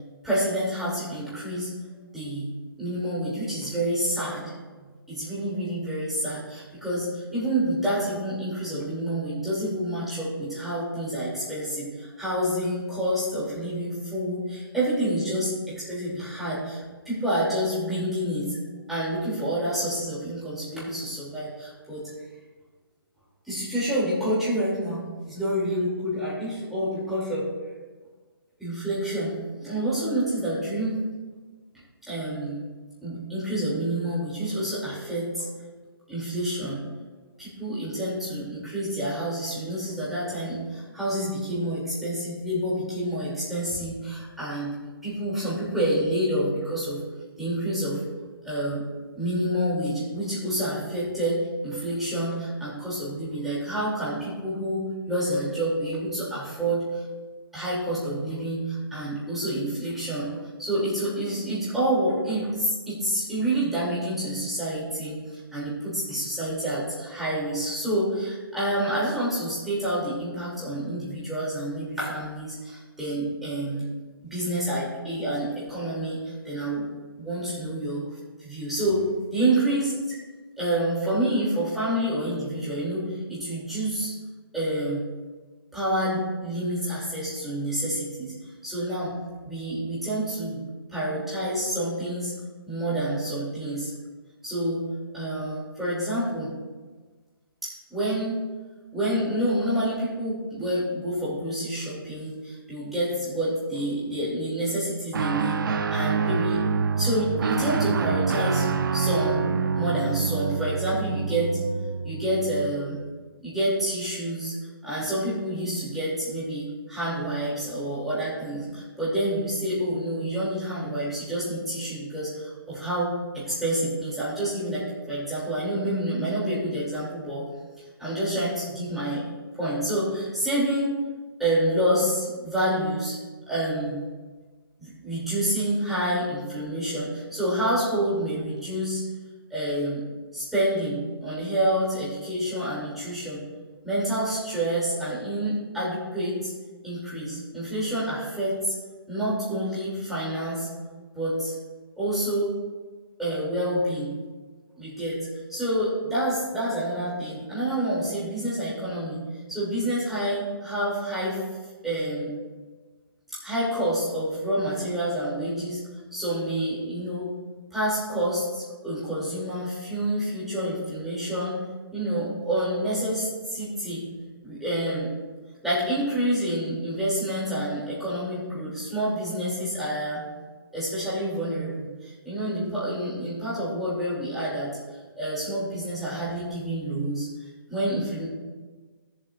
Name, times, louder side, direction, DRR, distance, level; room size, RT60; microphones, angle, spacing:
voice 1, 0.2-1.7 2.1-2.5 2.8-4.5 5.1-16.8 17.0-18.6 18.9-22.0 23.4-27.5 28.6-31.0 32.1-32.6 33.0-35.5 36.1-36.8 37.4-44.7 45.0-47.0 47.4-48.0 48.4-48.8 49.2-57.0 57.5-60.3 60.6-73.9 74.2-76.9 77.2-78.1 78.4-80.2 80.6-84.1 84.5-85.0 85.7-88.3 88.6-89.2 89.4-90.6 90.9-92.4 92.7-93.9 94.4-94.9 95.1-96.5 97.6-98.4 98.9-106.6 107.0-108.7 108.9-111.6 112.0-113.0 113.4-114.5 114.8-127.5 128.0-129.2 129.5-131.0 131.4-133.2 133.5-134.0 134.8-139.0 139.5-140.1 140.3-143.4 143.8-146.5 146.8-148.8 149.1-150.7 151.1-151.5 152.0-152.6 153.2-154.1 154.8-159.2 159.5-161.4 161.8-162.3 163.4-167.3 167.7-171.6 171.9-174.1 174.4-175.1 175.6-180.2 180.7-184.8 185.2-187.3 187.7-188.3, right 1 dB, ahead, -10 dB, 2.8 m, -28 dB
Guitar, 105.1-112.8, right 5 dB, 60° right, 0.6 m, -26 dB
17.5 x 7.4 x 2.5 m, 1.4 s
hypercardioid pair, 165°, 13 cm